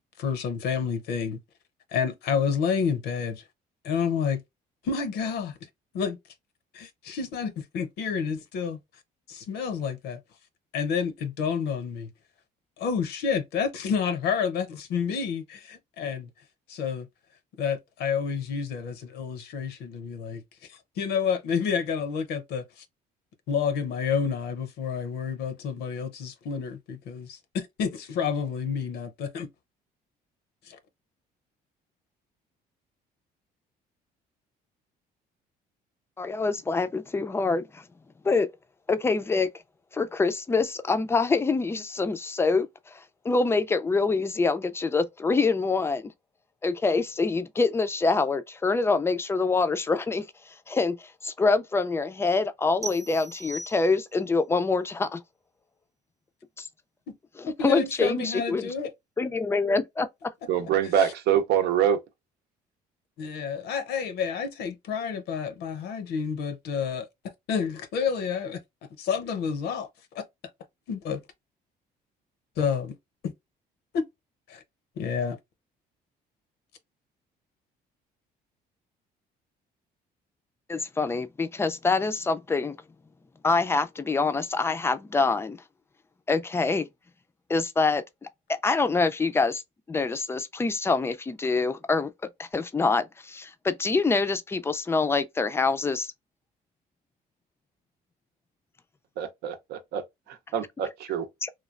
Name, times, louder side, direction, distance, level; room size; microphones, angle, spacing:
voice 1, 0.2-1.4 1.9-3.4 3.8-4.4 4.8-5.6 5.9-6.2 6.7-8.8 9.3-10.2 10.7-12.1 12.8-16.3 16.7-17.1 17.6-20.4 20.7-22.8 23.5-29.5 30.7-30.8 57.1-57.2 57.5-58.9 63.2-67.1 67.5-68.6 69.0-69.9 70.1-70.2 70.9-71.2 72.6-73.0 73.2-73.3 73.9-74.0 74.5-74.6 75.0-75.4, left 6 dB, 75° left, 0.7 m, -29 dB
voice 2, 36.2-37.8 38.2-38.5 38.9-39.5 39.9-46.1 46.6-55.2 56.6-56.7 57.4-58.7 59.2-60.3 80.7-82.8 83.4-85.6 86.3-86.9 87.5-89.6 89.9-92.1 92.4-96.1 101.4-101.5, left 4 dB, 15° left, 0.3 m, -25 dB
sound 1, 52.8-54.4, right 2 dB, 20° right, 0.7 m, -39 dB
voice 3, 60.5-62.0 99.2-101.3, right 9 dB, 80° right, 0.7 m, -25 dB
3.1 x 2.3 x 2.4 m
cardioid pair, 110°, 17 cm